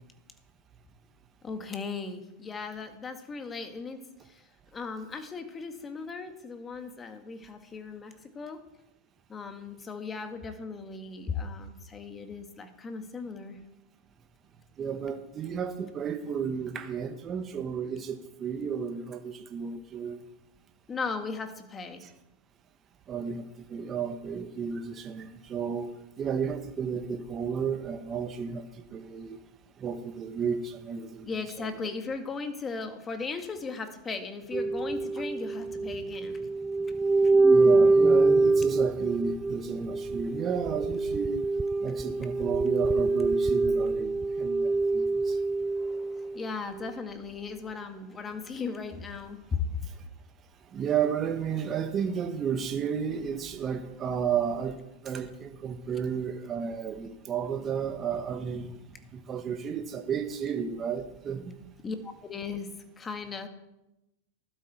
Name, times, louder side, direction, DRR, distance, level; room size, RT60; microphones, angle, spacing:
voice 1, 1.4-4.4 4.7-8.6 9.3-13.6 20.9-22.0 31.2-36.4 45.6-49.7 61.8-62.7 63.0-63.5, left 4 dB, 20° left, 7 dB, 1.9 m, -37 dB
voice 2, 14.8-20.2 22.0-22.1 23.1-28.6 28.9-29.4 29.8-31.7 37.5-41.5 41.8-45.4 50.7-58.7 59.1-61.6, right 7 dB, 30° right, 7 dB, 1.3 m, -32 dB
sound 1, 34.5-46.5 46.8-46.9, right 3 dB, 15° right, 0.3 m, -25 dB
15.0 x 12.0 x 4.4 m, 0.92 s
hypercardioid pair, 105°, 0 cm